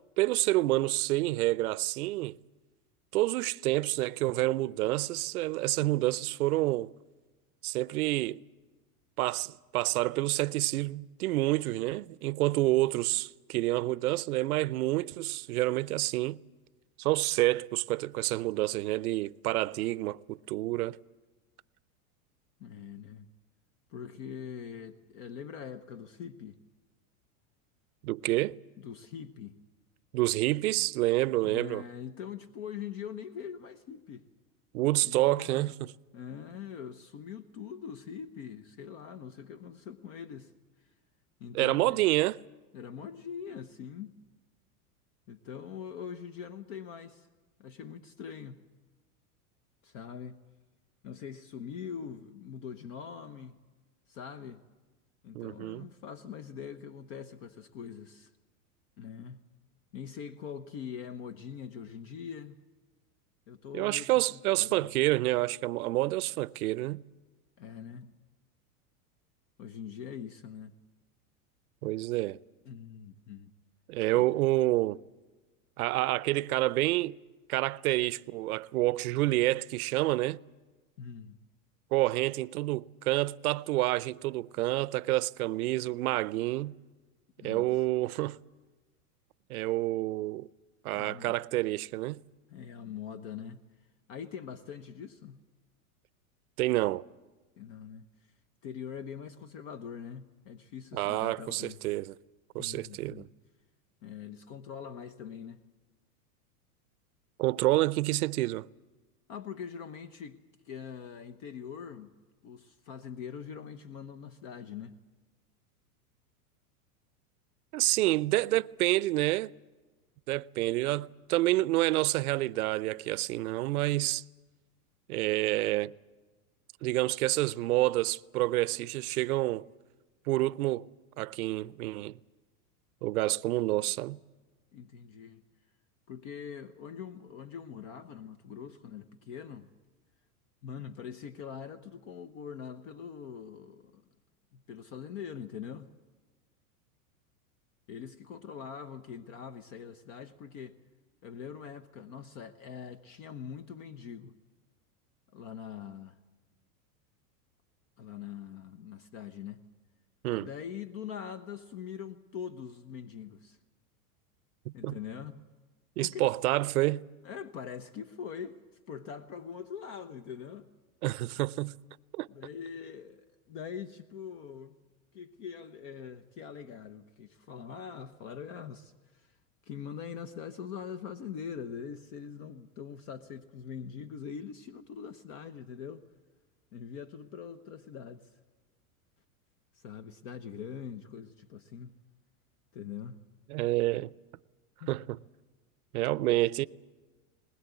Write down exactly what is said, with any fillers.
Pelo ser humano ser em regra assim, todos os tempos, né, que houveram mudanças, eh, essas mudanças foram sempre pass- passaram pelo ceticismo de muitos, né? Enquanto outros queriam a mudança, né? Mas muitos, geralmente assim, são céticos com com essas mudanças, né? De paradigma, cultura. É, né? Porque é, lembra a época dos hippie? Do quê? Dos hippie? Dos hippies? Lembro, lembro. É, então, tipo, hoje em dia eu nem vejo mais hippie. Woodstock, né? É, sumiu tudo, os hippies, sei lá, não sei o que aconteceu com eles. Era Então, modinha. era modinha, assim. Então, hoje em dia não tem mais. Achei muito estranho, sabe? Não sei se sumiu, mudou de nome, sabe? Então, não Uhum. faço mais ideia do que acontece com essas coisas, né? Nem sei qual que é a modinha de hoje em dia. Eu tô Eu acho meio que é os, é os confuso. funkeiros, né? Eu acho que a mo- a moda é os funkeiros, né? É, né? Hoje em dia é isso, né? Pois é. Uhum. É o, o- a- a- aquele cara bem característico, a- o óculos Juliette que chama, né? Hum. Corrente em todo canto, tatuagem em todo canto, aquelas camisas, o maguinho. É Nossa. o, é o, É a a, característica, né? é a moda, né? Aí tem bastante disso? Tem não. Não, né? Interior é bem mais conservador, né? É difícil se Ah, com adaptar para isso. certeza. Com certeza. É, eles controlam mais também, né? Controla em que sentido? Ah, porque geralmente é, interior, os fazendeiros geralmente mandam na cidade, né? Assim, de- depende, né? Depende. Ah, também não é nossa realidade aqui assim, não, mas é, digamos que essas modas progressistas chegam por último aqui em, em lugares como o nosso, sabe? Entendi. Porque onde eu, onde eu morava, no Mato Grosso, quando era pequeno, mano, parecia que lá era tudo co- governado pelo, pelos fazendeiros, entendeu? Eles que controlavam quem entrava e saía da cidade, porque eu me lembro uma época, nossa, é, tinha muito mendigo lá na, lá na, na cidade, né? E Hum. daí, do nada, sumiram todos os mendigos, entendeu? Porque, Exportado foi? é, parece que foi exportado para algum outro lado, entendeu? Daí, daí tipo, que, que, é, que alegaram? Que tipo, falaram, ah, falaram, ah, quem manda aí na cidade são as fazendeiras. Daí, se eles não estão satisfeitos com os mendigos, aí eles tiram tudo da cidade, entendeu? Envia tudo para outras cidades, sabe? Cidade grande, coisas tipo assim, entendeu? É, realmente.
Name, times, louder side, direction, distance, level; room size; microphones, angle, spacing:
voice 1, 0.2-2.4 3.1-6.9 7.6-8.4 9.2-16.4 17.0-21.0 28.0-28.6 30.1-31.8 34.7-35.9 41.5-42.4 55.3-55.9 63.7-67.0 71.8-72.4 73.9-75.0 75.8-77.2 77.5-80.4 81.9-86.8 87.4-88.4 89.5-90.5 90.8-92.2 96.6-97.0 100.9-102.1 102.5-103.3 107.4-108.7 117.7-119.5 120.3-124.2 125.1-125.9 126.8-129.7 130.3-130.9 131.2-132.2 133.0-134.2 160.2-160.5 164.7-165.0 166.0-167.0 171.0-171.7 172.1-172.3 193.5-194.1 194.9-195.2 195.9-196.7, right 18 dB, 75° right, 0.6 m, -28 dB
voice 2, 22.6-23.3 23.9-26.6 28.8-29.6 31.4-34.2 35.0-35.7 36.1-40.5 41.4-42.0 42.7-44.2 45.3-47.3 47.6-48.6 49.8-50.4 51.0-53.5 54.1-54.6 55.2-58.3 59.0-59.4 59.9-62.6 63.5-64.9 67.6-68.1 69.6-70.7 72.6-73.5 74.1-74.3 81.0-81.4 87.4-87.7 90.9-91.3 92.5-93.6 94.1-95.4 97.6-98.0 98.6-101.8 102.6-103.3 104.0-105.6 109.3-110.4 110.6-112.1 112.4-114.9 134.7-135.4 136.1-139.7 140.6-144.0 144.5-145.9 147.9-150.8 151.2-154.3 155.3-156.2 158.0-159.6 160.3-163.6 164.7-165.4 166.0-166.3 167.2-168.6 168.9-170.7 172.3-174.8 175.1-179.3 179.6-186.0 186.7-188.3 189.7-191.9 192.7-193.2 194.8-194.9, left 7 dB, 55° left, 1.1 m, -43 dB
21.0 x 20.0 x 8.2 m
supercardioid pair, 125°, 44 cm